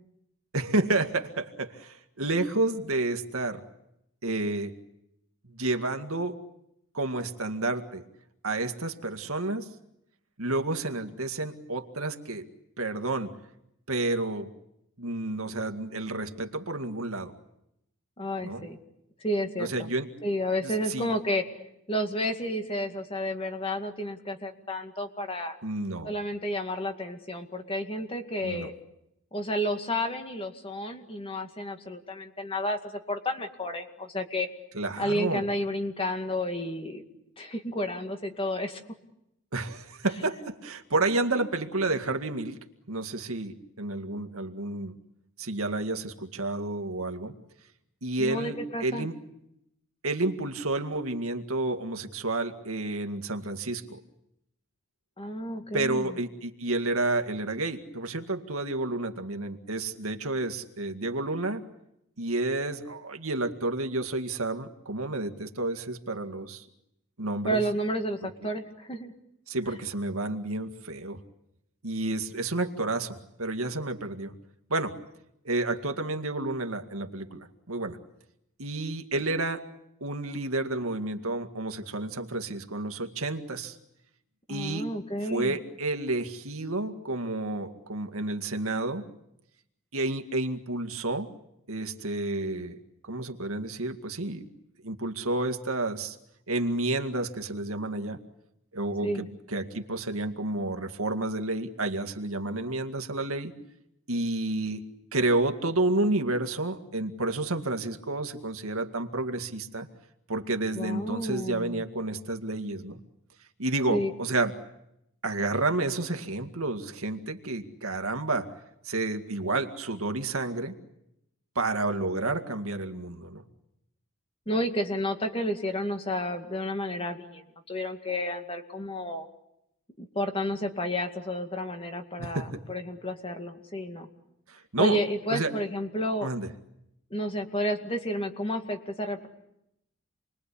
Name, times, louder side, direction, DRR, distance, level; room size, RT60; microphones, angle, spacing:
voice 1, 0.5-3.6 4.2-4.7 5.4-6.4 6.9-8.0 8.4-9.7 10.4-12.5 12.8-13.4 13.9-14.5 15.0-17.3 18.4-18.7 19.6-20.1 20.6-21.1 25.6-26.1 28.4-28.7 34.7-35.4 39.5-42.6 42.9-45.0 45.4-47.3 48.0-49.2 50.0-54.0 55.7-61.7 62.2-66.7 67.2-67.6 69.5-71.2 71.8-74.3 74.7-75.0 75.4-78.0 78.6-79.6 80.0-83.8 84.5-84.9 85.3-89.1 89.9-91.3 91.7-92.8 93.0-94.4 94.8-96.2 96.5-98.2 98.7-103.5 104.1-109.9 110.3-113.0 113.6-114.5 115.2-118.5 118.8-120.7 121.6-123.4 132.2-132.6 134.5-135.0 135.3-135.5 136.2-136.5, right 2 dB, 75° right, 7 dB, 2.1 m, -30 dB
voice 2, 18.2-18.8 19.2-19.9 20.2-21.4 21.9-25.6 26.0-28.7 29.3-34.5 35.0-37.0 37.4-38.8 41.3-41.5 48.2-49.1 55.2-56.1 67.4-69.1 84.5-85.6 99.0-99.2 110.7-111.8 113.9-114.1 124.5-129.3 130.0-134.1 134.8-136.3 137.1-139.3, equal, 25° left, 6 dB, 2.2 m, -31 dB
28.5 x 22.5 x 8.5 m, 0.80 s
head